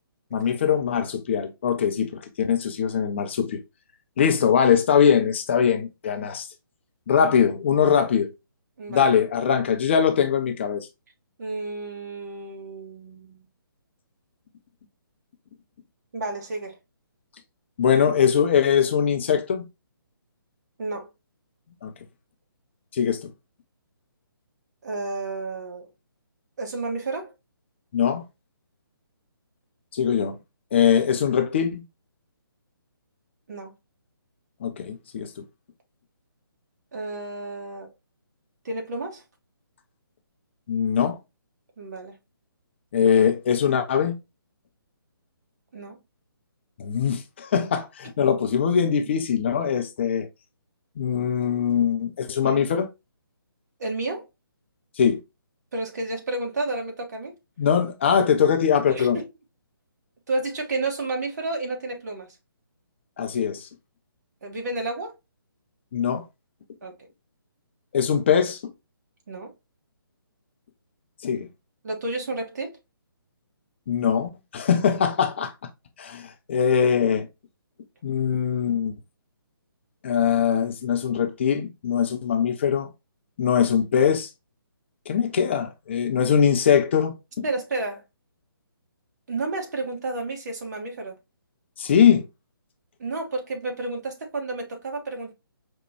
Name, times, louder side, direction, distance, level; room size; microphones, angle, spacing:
voice 1, 0.3-3.6 4.2-6.5 7.1-8.3 8.9-10.9 17.8-19.6 21.8-21.9 22.9-23.3 27.9-28.2 29.9-30.4 30.7-31.8 34.6-35.3 40.7-41.2 42.9-44.2 46.8-50.3 51.0-52.8 55.0-55.2 57.6-59.2 63.2-63.7 65.9-66.2 67.9-68.6 71.2-71.5 73.9-75.5 76.0-77.3 78.0-78.9 80.0-82.9 83.4-84.3 85.1-87.4 91.8-92.3, left 7 dB, 30° left, 0.4 m, -22 dB
voice 2, 11.4-13.5 16.1-16.8 20.8-21.1 24.8-25.9 26.6-27.3 33.5-33.7 36.9-37.9 38.6-39.2 41.8-42.1 45.7-46.0 52.4-52.6 53.8-54.3 55.7-57.3 58.9-59.3 60.3-62.3 64.4-65.1 66.8-67.1 69.3-69.5 71.8-72.8 87.4-88.0 89.3-91.2 93.0-95.3, right 2 dB, 45° right, 1.3 m, -31 dB
5.1 x 2.2 x 2.8 m
figure-of-eight pair, 140°, 12 cm